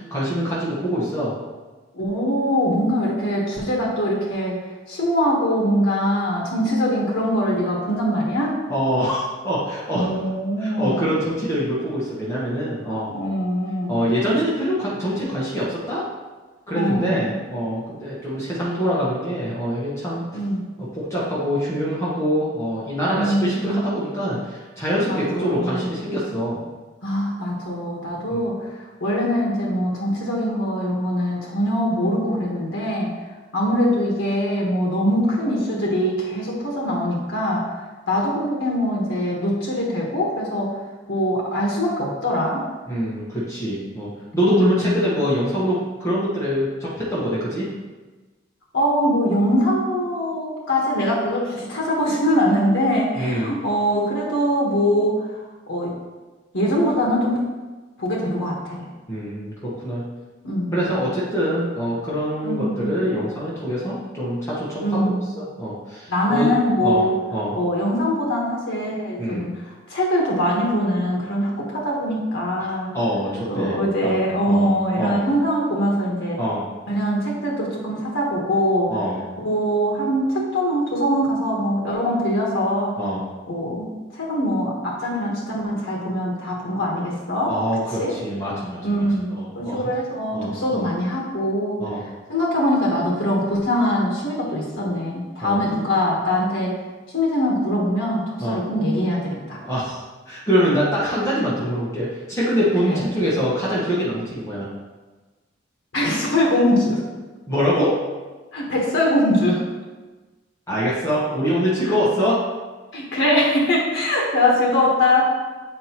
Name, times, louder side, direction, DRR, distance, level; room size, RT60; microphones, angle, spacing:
voice 1, 0.1-1.3 8.7-10.1 10.6-13.1 13.9-16.0 16.7-20.2 20.8-26.6 28.3-28.4 42.9-47.7 53.1-53.5 59.1-60.0 60.7-66.5 66.8-67.0 67.3-67.5 69.2-69.4 72.6-73.7 74.0-74.2 74.4-74.7 75.0-75.2 76.4-76.7 78.9-79.2 83.0-83.2 87.5-89.0 89.3-89.9 90.3-90.8 91.8-92.0 95.4-95.6 98.4-98.6 99.6-100.0 100.3-104.7 107.5-107.9 110.7-112.4, equal, 15° left, -8 dB, 1.2 m, -24 dB
voice 2, 1.9-4.6 4.9-8.6 9.9-11.1 13.1-14.0 16.7-17.3 20.3-20.7 23.2-23.8 25.0-25.9 27.0-28.5 29.0-33.1 33.5-37.7 38.1-40.7 41.1-42.6 44.5-44.9 48.7-55.3 55.7-55.9 56.5-57.4 58.0-58.8 60.4-60.9 62.4-63.0 64.8-65.3 66.1-67.1 67.5-69.5 69.9-72.9 73.5-76.4 76.9-78.9 79.4-82.9 83.5-87.5 88.0-88.1 88.8-91.8 92.3-96.8 97.1-99.6 102.9-103.0 105.9-107.0 108.5-109.6 112.9-115.2, equal, 75° left, -3 dB, 1.2 m, -22 dB
7.6 x 4.5 x 2.9 m, 1.3 s
head